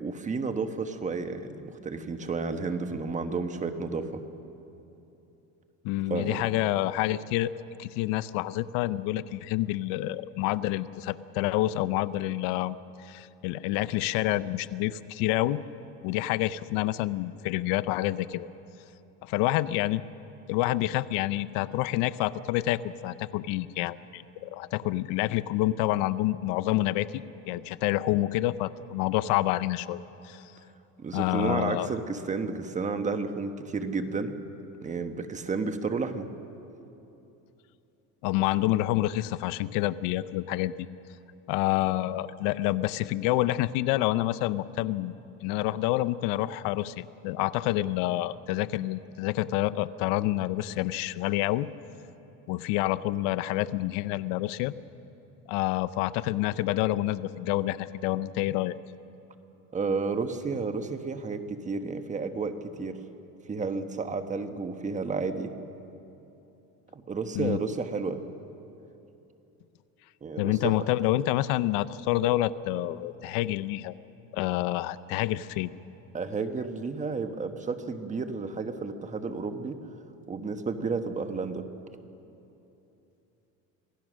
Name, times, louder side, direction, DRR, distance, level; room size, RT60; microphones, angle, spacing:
voice 1, 0.0-4.2 6.1-6.4 31.0-34.4 34.8-36.3 59.7-63.0 63.5-65.5 66.9-68.2 70.2-70.8 76.1-79.8 80.3-81.7, right 4 dB, 20° right, 8 dB, 1.2 m, -31 dB
voice 2, 5.8-7.5 7.8-12.8 13.0-15.6 16.0-18.5 19.2-20.0 20.5-30.4 31.1-31.9 38.2-40.9 41.5-45.1 45.4-51.7 52.5-54.7 55.5-58.7 67.4-67.6 70.4-73.9 74.3-75.7, left 16 dB, 85° left, 14 dB, 0.7 m, -28 dB
26.5 x 17.5 x 6.4 m, 3.0 s
cardioid pair, 130°, 33 cm